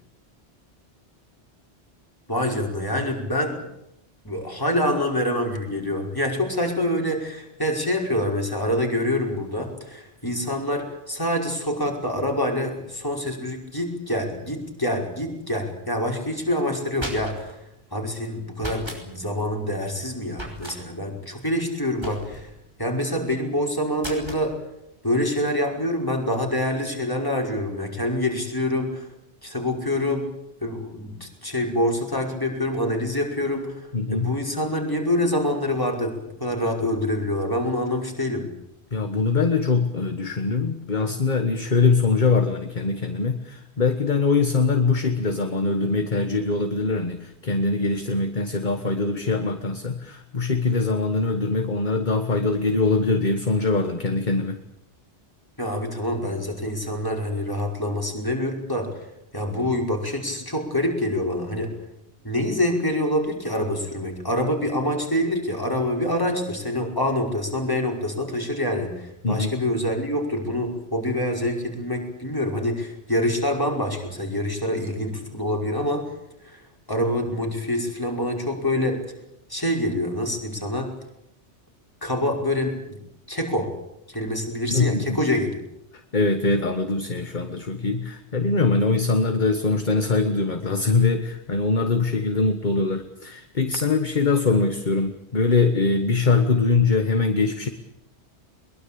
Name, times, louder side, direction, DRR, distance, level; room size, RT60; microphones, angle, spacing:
voice 1, 2.3-3.7 4.2-17.5 17.9-22.5 22.8-24.5 25.0-29.1 29.4-30.3 30.6-38.5 55.6-58.9 59.3-61.7 62.2-76.0 76.4-76.6 76.9-79.0 79.5-80.9 82.0-83.0 83.3-83.7 84.1-85.6, left 1 dB, 20° left, 1 dB, 5.4 m, -26 dB
sound 1, 16.9-17.6 18.6-19.0 20.3-20.8 22.0-22.5 24.0-24.5, right 1 dB, 25° right, 5.7 m, -35 dB
voice 2, 33.9-34.4 38.9-54.6 69.2-69.5 84.7-85.2 85.9-97.7, left 4 dB, 45° left, 7 dB, 1.6 m, -22 dB
22.5 x 22.0 x 8.6 m, 0.84 s
omnidirectional pair, 1.1 m